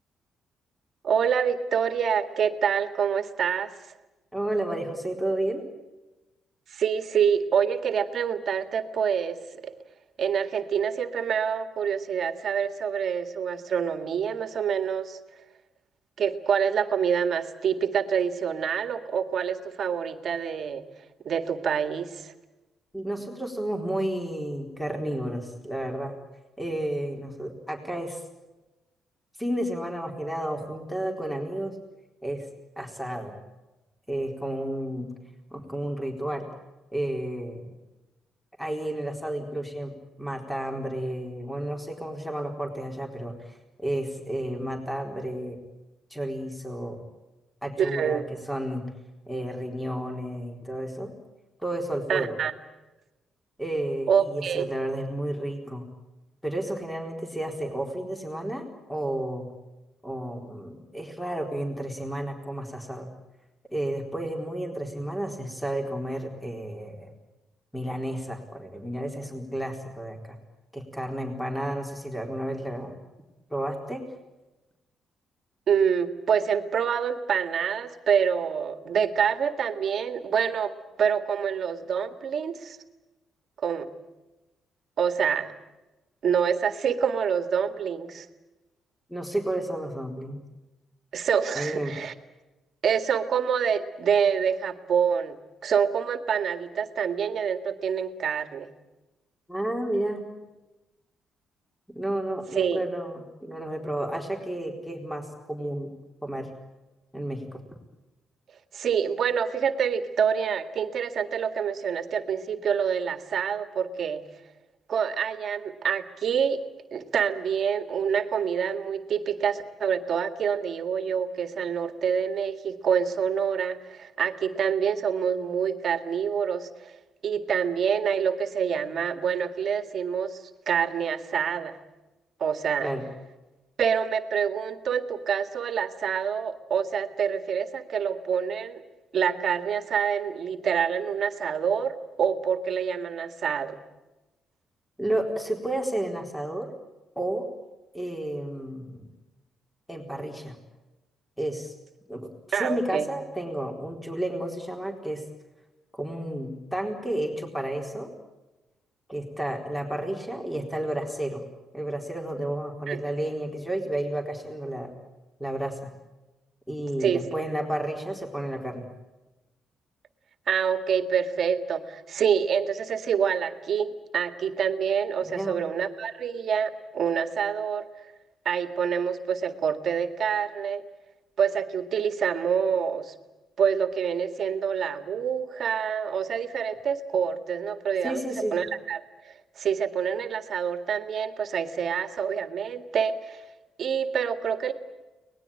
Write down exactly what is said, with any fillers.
Hola Victoria, ¿qué tal? ¿Cómo estás? Hola María José, ¿todo bien? Sí, sí, oye, quería preguntarte, pues, en Argentina siempre me ha dado curiosidad saber sobre su gastronomía, más o menos, que, cuál es la comida más típica, tradicional, o, o cuál es tu favorita de, de tu país. Nosotros somos muy carnívoros, la verdad. Eh, noso- acá es fin de semana más que nada o juntada con amigos, es asado. Es como un, como un ritual. Eh, Ahí en el asado incluye matambre, bueno, no sé cómo se llaman los cortes allá, pero es eh, matambre, chorizo, achura, que Mm. son eh, riñones y todo eso. Todo eso al fuego. Ajá, Eh, y ok. eso la verdad es muy rico. Pero eso generalmente se hace o fin de semana o, o mm, es raro que entre semana comas asado. Eh, después, muy entre semanas, se sabe comer eh, milanesas. Ponele. Milanesa es un clásico de acá, que es carne empanada. No sé si alguna vez la probaste. Mm, pues he probado empanadas, pero de carne también, bueno, pero como en los dumplings, como, o sea, no es así como los dumplings. No sé cuáles son los dumplings. Son, A mí me... eh, son como de, de, de Japón, son como empanaditas también y adentro tienen carne. Ah, mira. No, no, nunca Sí. no, no los he probado. Allá que, que es más común comer en México. Sí, bueno, fíjate, Victoria, qué interesante lo que mencionaste al principio, lo del asado, porque co- allá, aquí también una comida muy típica, sobre todo aquí donde vivo yo, que es al norte de México, en Sonora, aquí también somos muy carnívoros y también hay lo que se llama, bueno, aquí le decimos carne asada, o sea... Claro. Pero me pregunto, en tu caso, el asado, o sea, ¿te refieres a que lo ponen la carne asada en, literal en un asador o por qué le llaman asado? Lo, se puede hacer en asador o em, en parrilla. Es, yo en Ah, mi ok. casa tengo un chulengo, se llama, que es como un tanque hecho para eso, que está la parrilla y está el brasero. El brasero es donde vos pones la leña, que yo, y ahí va cayendo la, la brasa. Y Sí, sí. después en la parrilla se pone la carne. Ah, ok, perfecto. Sí, entonces es igual aquí. Aquí también, o sea, Mirá, sobre una parrilla, un asador, ahí ponemos pues el corte de carne. Pues aquí utilizamos pues lo que viene siendo la aguja, o sea, diferentes cortes, ¿no? Pero sí, digamos sí, que se pone la sí. carne. Si se pone en el asador también, pues ahí se asa, obviamente. Y, pero creo que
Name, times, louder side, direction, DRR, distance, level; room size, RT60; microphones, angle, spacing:
voice 1, 1.0-3.7 6.7-9.8 10.2-15.2 16.2-20.8 21.2-22.3 47.8-48.2 52.1-52.5 54.1-54.7 75.7-80.7 81.0-82.8 83.6-83.9 85.0-85.5 86.2-88.3 91.1-92.1 92.8-98.7 102.6-102.8 108.7-114.2 114.9-116.6 116.9-126.9 127.2-131.7 132.4-132.9 133.8-138.8 139.1-143.8 152.5-153.1 162.9-163.0 167.0-167.4 170.5-177.9 178.5-180.8 181.4-183.1 183.6-188.2 188.5-193.4 193.8-194.7, right 7 dB, 60° right, 9 dB, 1.9 m, -26 dB
voice 2, 4.3-5.7 22.9-26.2 26.6-28.2 29.4-31.8 32.2-32.5 32.8-33.4 34.1-35.1 35.5-36.5 36.9-37.7 38.6-45.6 46.1-47.0 47.6-48.8 49.3-51.1 51.6-52.3 53.6-55.8 56.4-59.4 60.0-63.1 63.7-67.1 67.7-70.4 70.7-72.9 73.5-74.0 89.1-90.4 91.5-91.9 99.5-100.2 101.9-105.9 106.2-106.5 107.1-107.6 132.8-133.0 145.0-146.7 147.2-147.5 147.9-149.1 149.9-150.6 151.4-151.7 152.1-155.2 155.9-158.1 159.1-161.4 161.7-164.9 165.4-165.8 166.7-168.9 175.2-175.6 188.0-188.6, right 1 dB, 5° left, 3 dB, 4.2 m, -31 dB
24.0 x 19.5 x 8.8 m, 1.1 s
cardioid pair, 90°, 0 cm